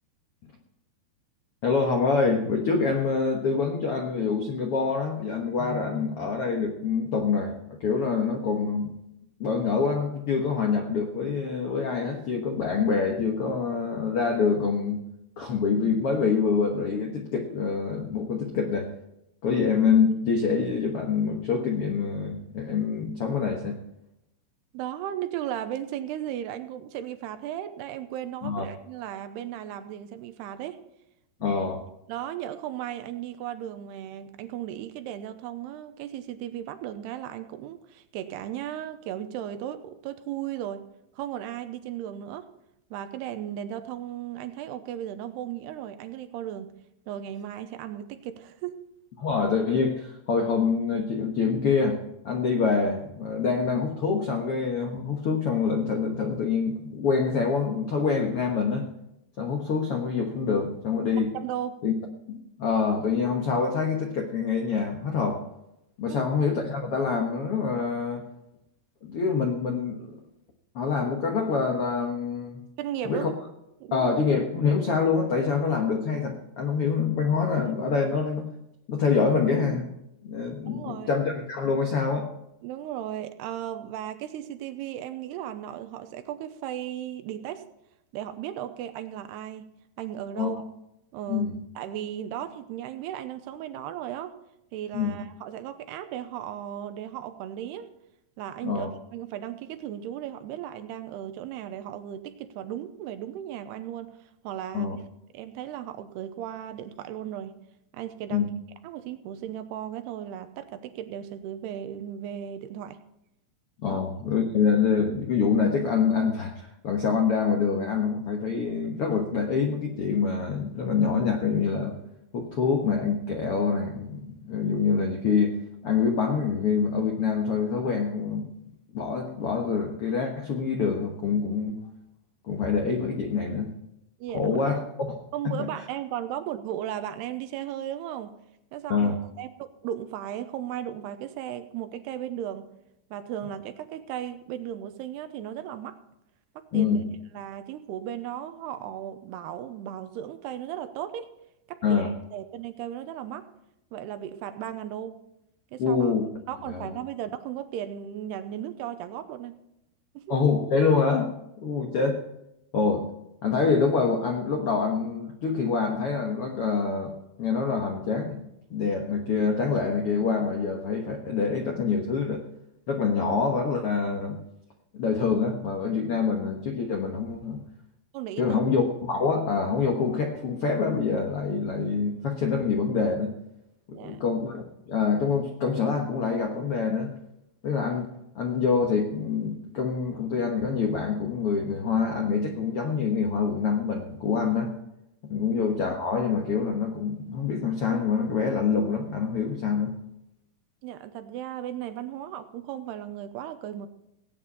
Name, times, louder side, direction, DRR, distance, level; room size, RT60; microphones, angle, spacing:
voice 1, 1.6-8.9 9.4-15.0 15.4-18.9 19.4-23.8 28.4-28.7 31.4-31.8 49.2-52.0 52.2-58.9 59.4-61.3 61.8-61.9 62.3-65.4 66.0-68.2 69.0-70.2 70.7-72.6 73.0-73.3 73.9-78.5 78.9-79.9 80.2-82.3 90.4-90.5 91.3-91.5 94.9-95.1 98.6-98.9 104.7-105.0 108.3-108.5 113.8-122.0 122.3-125.5 125.8-128.5 128.9-131.8 132.4-133.7 134.3-134.8 135.1-135.7 138.9-139.2 146.7-147.1 151.8-152.1 155.8-156.2 156.7-156.9 160.3-161.3 161.6-162.2 162.7-163.1 163.4-168.4 168.7-172.4 172.9-174.4 174.9-177.6 178.4-183.3 183.9-187.1 187.6-188.1 188.3-194.7 195.3-199.9, left 5 dB, 90° left, 3 dB, 1.2 m, -26 dB
voice 2, 24.7-30.8 32.1-42.5 42.9-46.8 47.1-48.8 61.3-61.8 66.1-66.2 72.8-73.3 73.8-74.1 80.7-81.1 82.6-87.6 88.1-89.7 90.0-90.6 91.1-91.5 91.8-94.4 94.7-97.9 98.4-98.9 99.1-104.2 104.4-104.9 105.3-107.6 107.9-108.5 108.8-113.0 113.9-114.0 134.2-134.7 135.3-138.4 138.7-142.7 143.1-146.0 146.6-146.9 147.3-151.3 151.7-152.0 152.3-153.5 153.9-155.2 155.7-156.1 156.5-159.6 160.1-160.5 178.1-178.6 183.9-184.2 195.4-195.5 200.8-203.9, right 11 dB, 85° right, 10 dB, 2.9 m, -36 dB
18.5 x 8.9 x 4.2 m, 0.85 s
omnidirectional pair, 4.7 m